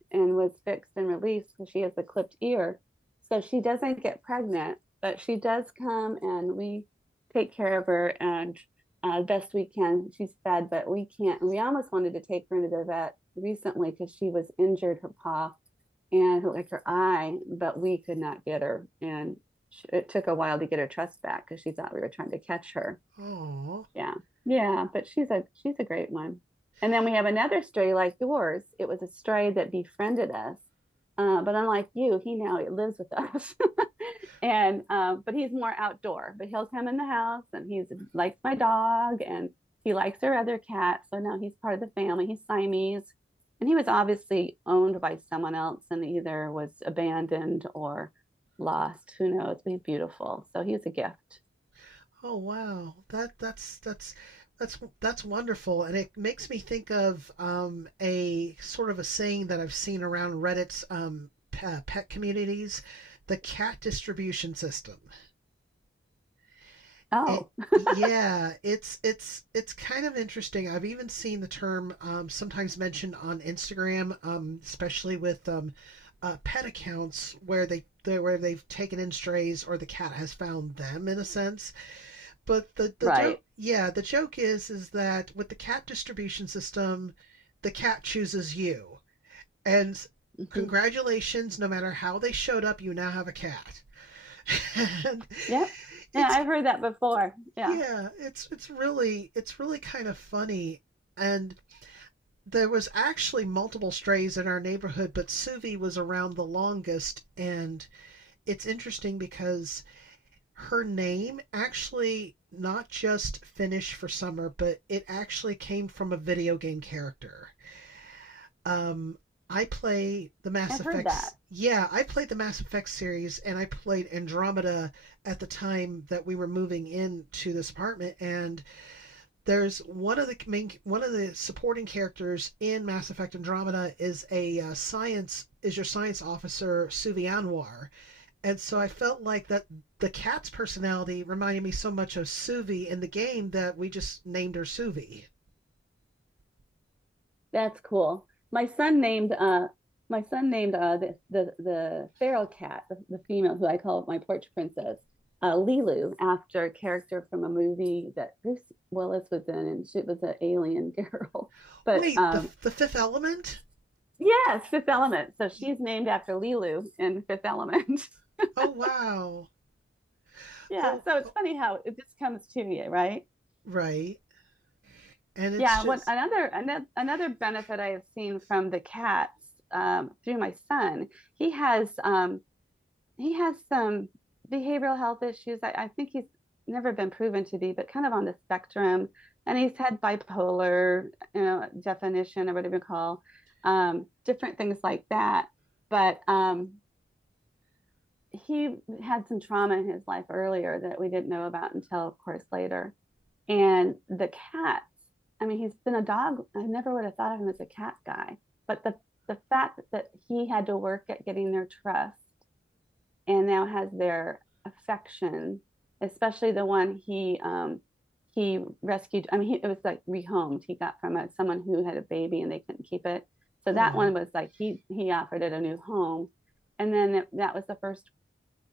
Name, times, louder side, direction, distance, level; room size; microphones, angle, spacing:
voice 1, 0.1-2.8 3.3-4.8 5.0-6.8 7.3-8.6 9.0-15.5 16.1-19.4 19.7-23.0 24.0-26.4 26.8-30.6 31.2-39.5 39.8-43.0 43.6-48.1 48.6-51.1 67.1-67.4 67.7-68.0 83.0-83.3 90.4-90.7 95.5-95.7 96.1-97.8 120.7-121.3 147.5-148.2 148.5-149.7 150.1-155.0 155.4-158.6 158.9-161.5 161.9-162.5 164.2-168.1 168.4-168.5 170.7-172.0 172.2-173.2 175.6-179.3 179.7-181.1 181.4-182.4 183.2-184.1 184.5-186.3 186.7-189.1 189.5-193.2 193.6-195.5 195.9-196.8 198.5-202.9 203.5-204.8 205.4-208.4 208.7-209.0 209.3-212.1 213.3-214.4 214.9-215.6 216.0-217.8 218.4-223.2 223.7-226.3 226.8-228.1, right 1 dB, 5° right, 0.3 m, -28 dB
voice 2, 23.2-23.9 26.8-26.9 34.3-34.4 51.8-65.3 66.5-67.4 67.8-89.0 89.3-90.1 90.5-96.2 97.7-100.8 101.2-102.1 102.5-110.2 110.6-119.2 119.5-145.3 161.5-163.6 168.6-169.5 170.3-171.0 173.7-174.2 174.8-175.9 177.0-177.2 177.6-177.7 223.7-224.1, right 4 dB, 65° right, 0.4 m, -31 dB
3.4 x 2.4 x 2.4 m
head